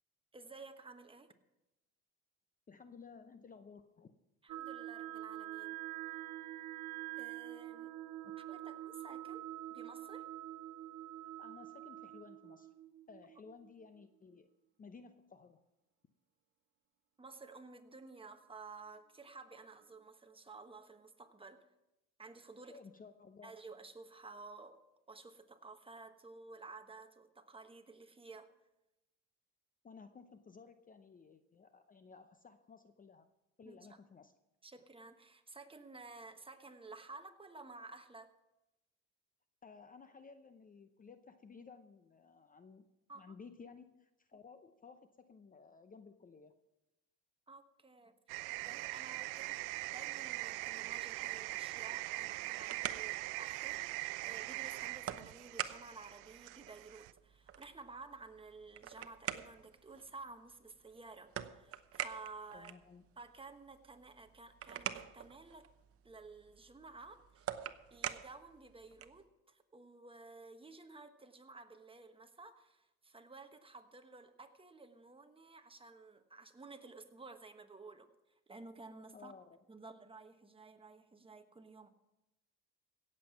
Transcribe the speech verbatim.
ازيك عامل ايه؟ الحمد لله. انت الاخبار؟ الحمد لله رب العالمين. أم، حضرتك وين ساكن؟ بمصر؟ انا ساكن في حلوان في مصر. آه، حلوان دي يعني مدينه في القاهره. مصر أم الدنيا، فكتير حابة أنا أزور مصر إن شاء الله في المستقبل. عندي فضول ان كتير شاء الله. أجي وأشوفها، وأشوف الثقافات والعادات والتقاليد اللي فيها. وانا هكون في انتظارك يعني. يعني افسحك في مصر كلها، كل إن شاء الاماكن في الله. مصر. شكرا. ساكن ساكن لحالك ولا مع أهلك؟ آه، انا حاليا لان الكليه بتاعتي بعيده عن عن عن آه. بيتي يعني. فوا- فواخد ساكن آه، جنب الكليه. اوكي. بس انا كنت دايما كنا نواجه هاي الاشياء. انا كان عندي اخي آه، بيدرس هندسة مدنية بالجامعة العربية ببيروت، ونحن بعاد عن الجامعة تقريبا بدك تقول ساعة ونص بالسيارة. ف... تمام. فكان تن... كان كان من التنين لل- للجمعة يداوم ببيروت، ويجي نهار الجمعة بالليل المساء، فالوالدة تحضر له الأكل المونة عشان عشان مونة الأسبوع زي ما بيقولوا، لأنه كان من الصعب اه. إنه يضل رايح جاي رايح جاي كل يوم.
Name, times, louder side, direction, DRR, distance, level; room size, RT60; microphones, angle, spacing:
voice 1, 0.3-1.3 4.4-5.8 7.1-7.9 8.4-9.4 9.7-10.3 17.2-21.7 22.2-22.8 23.4-24.8 25.1-28.5 33.6-33.9 34.6-38.3 43.1-43.4 47.5-49.6 49.9-62.7 63.2-65.7 66.0-67.6 67.9-79.3 79.7-81.9, right 3 dB, 15° right, 7 dB, 1.2 m, -53 dB
voice 2, 2.7-4.2 8.2-8.3 11.4-12.7 13.1-15.6 22.7-23.5 29.8-33.3 33.6-34.3 39.6-42.9 43.1-46.6 62.5-63.1 79.1-79.6, left 5 dB, 25° left, 10 dB, 0.7 m, -56 dB
sound 1, 4.5-14.0, right 14 dB, 65° right, 1.4 m, -46 dB
sound 2, 48.3-57.1, right 22 dB, 85° right, 0.5 m, -42 dB
sound 3, 52.3-69.3, right 10 dB, 40° right, 0.8 m, -47 dB
16.5 x 7.7 x 5.9 m, 0.95 s
supercardioid pair, 95°, 35 cm